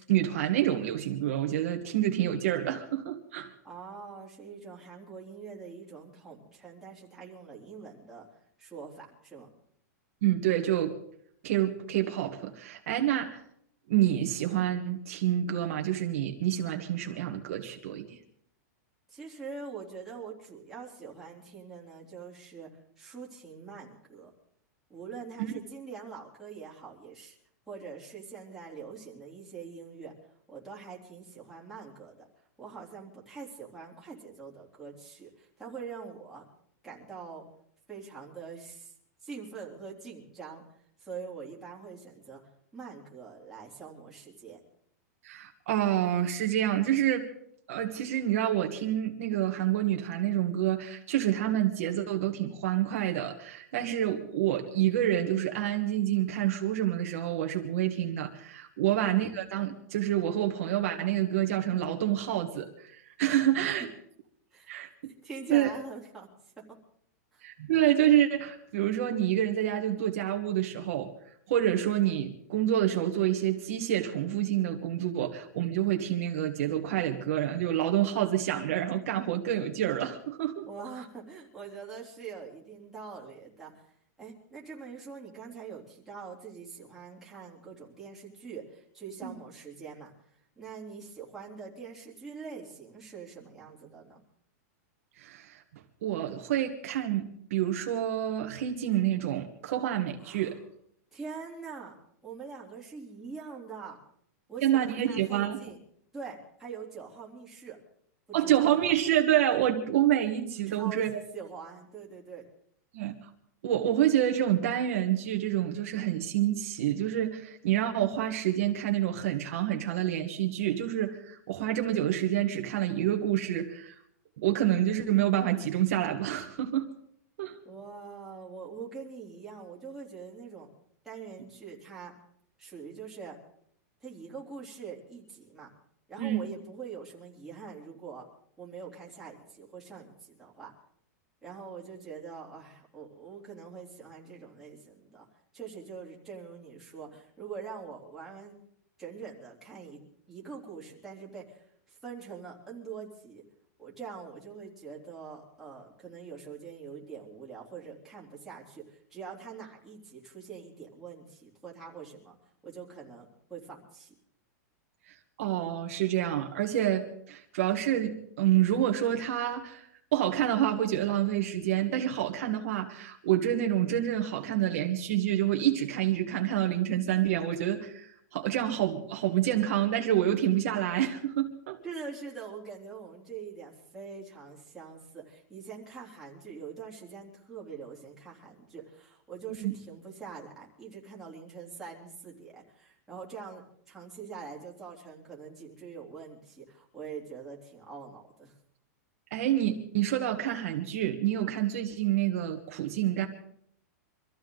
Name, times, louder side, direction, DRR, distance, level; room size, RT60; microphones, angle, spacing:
voice 1, 0.1-3.5 10.2-11.0 11.4-13.4 13.9-18.2 25.4-25.5 45.2-47.3 47.7-63.9 64.7-65.1 65.5-65.7 67.4-71.1 71.5-80.7 89.2-89.3 95.2-95.6 96.0-100.6 104.6-105.6 108.3-111.2 112.9-113.3 113.6-123.9 124.4-126.9 127.4-127.5 136.2-136.5 165.1-181.8 189.6-189.7 199.3-203.3, right 12 dB, 50° right, 4 dB, 1.6 m, -28 dB
voice 2, 3.6-8.3 8.6-9.5 19.1-22.7 23.0-24.3 24.9-27.4 27.7-30.1 30.5-32.3 32.6-36.4 36.8-37.4 37.9-38.9 39.2-40.6 41.0-42.4 42.7-44.6 64.5-64.7 65.0-66.3 66.6-66.7 67.3-67.4 80.7-83.9 84.2-94.2 100.2-100.6 101.1-101.9 102.2-104.0 104.5-105.8 106.1-107.8 108.3-108.7 110.7-112.4 127.6-130.7 131.0-132.1 132.6-133.4 134.0-135.7 136.1-138.3 138.6-140.7 141.4-145.3 145.5-148.6 149.0-153.4 153.8-162.3 162.6-164.1 181.8-198.6, right 6 dB, 5° right, -6 dB, 3.4 m, -44 dB
25.0 x 14.5 x 3.9 m, 0.67 s
supercardioid pair, 175°, 9 cm